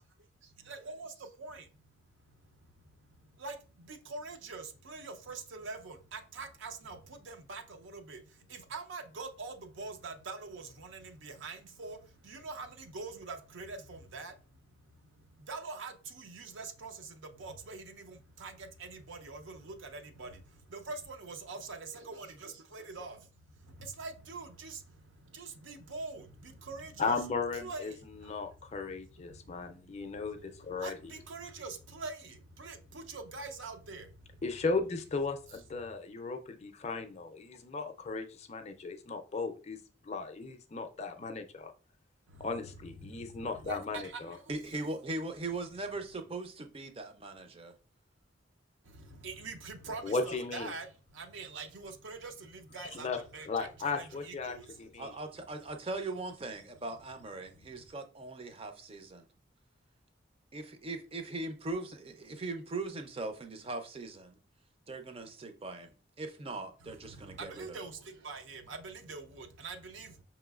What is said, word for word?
Like, what was the point? Like, be courageous. Play your first eleven. Attack Arsenal. Put them back a little bit. If Ahmad got all the balls that Dalot was running in behind for, do you know how many goals would have created from that? Dalot had two useless crosses in the box where he didn't even target anybody or even look at anybody. The first one was offside. The second one, he just played it off. It's like, dude, just... Just be bold, be courageous. Amorim play. Is not courageous, man. You know this already. Like, be courageous, play, play, put your guys out there. He showed this to us at the Europa League final. He's not a courageous manager. He's not bold. He's like, he's not that manager. Honestly, he's not that manager. He he he he was never supposed to be that manager. He, he promised what do you mean? That. I mean, like, he was courageous to leave guys no, out there. Like, Ash, what do you actually mean? I'll, I'll, t- I'll tell you one thing about Amorim. He's got only half season. If if if he improves if he improves himself in this half season, they're gonna stick by him. If not, they're just gonna get rid of him. I believe they'll stick by him. I believe they would, and I believe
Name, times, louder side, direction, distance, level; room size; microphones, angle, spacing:
voice 1, 0.6-1.7 2.3-23.2 23.5-27.2 27.6-28.4 29.3-30.2 30.7-34.4 42.3-44.4 48.8-54.9 57.4-57.7 66.8-70.2, right 3 dB, 75° right, 0.6 m, -45 dB
voice 2, 27.0-31.0 34.4-39.8 40.0-41.7 42.4-44.4 50.0-50.7 52.8-53.2 53.5-55.1, left 4 dB, 35° left, 0.4 m, -36 dB
voice 3, 44.5-47.7 55.0-59.2 60.5-64.4 64.9-67.7, right 2 dB, 30° right, 0.5 m, -40 dB
5.4 x 3.0 x 2.3 m
head